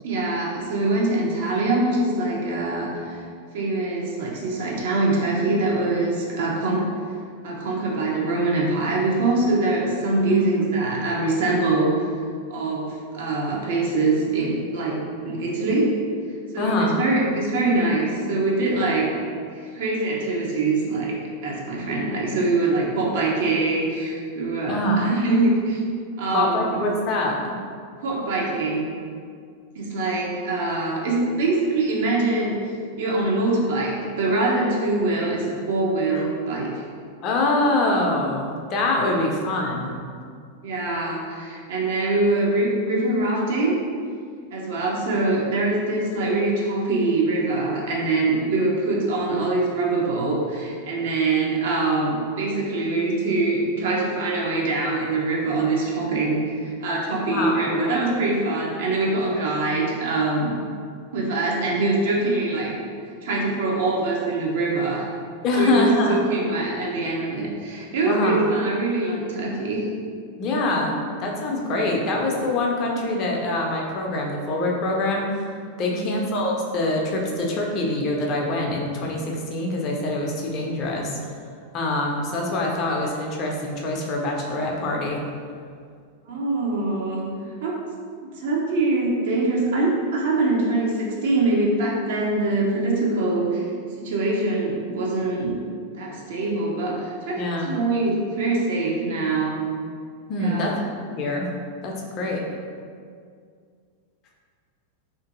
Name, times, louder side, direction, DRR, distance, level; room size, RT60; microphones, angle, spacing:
voice 1, 0.0-3.2 3.5-6.9 7.4-12.1 12.5-15.9 16.5-19.1 19.6-21.2 21.4-25.8 26.2-26.8 28.0-28.8 29.8-32.6 33.0-36.8 40.6-43.8 44.5-60.5 61.1-62.7 63.2-65.1 65.6-69.8 75.9-76.2 86.3-87.3 87.6-87.7 88.4-93.6 94.0-95.6 96.0-99.6 100.4-100.8, right 2 dB, 55° right, -3 dB, 0.5 m, -23 dB
voice 2, 16.6-17.0 24.7-25.2 26.3-27.6 37.2-39.9 57.3-57.7 65.4-66.2 68.1-68.4 70.4-70.9 71.2-75.3 75.8-81.2 81.7-85.2 97.4-97.8 100.3-100.8 101.1-101.5 101.8-102.4, left 2 dB, 35° left, -1 dB, 0.4 m, -24 dB
2.5 x 2.5 x 2.5 m, 2.2 s
figure-of-eight pair, 90°, 0 cm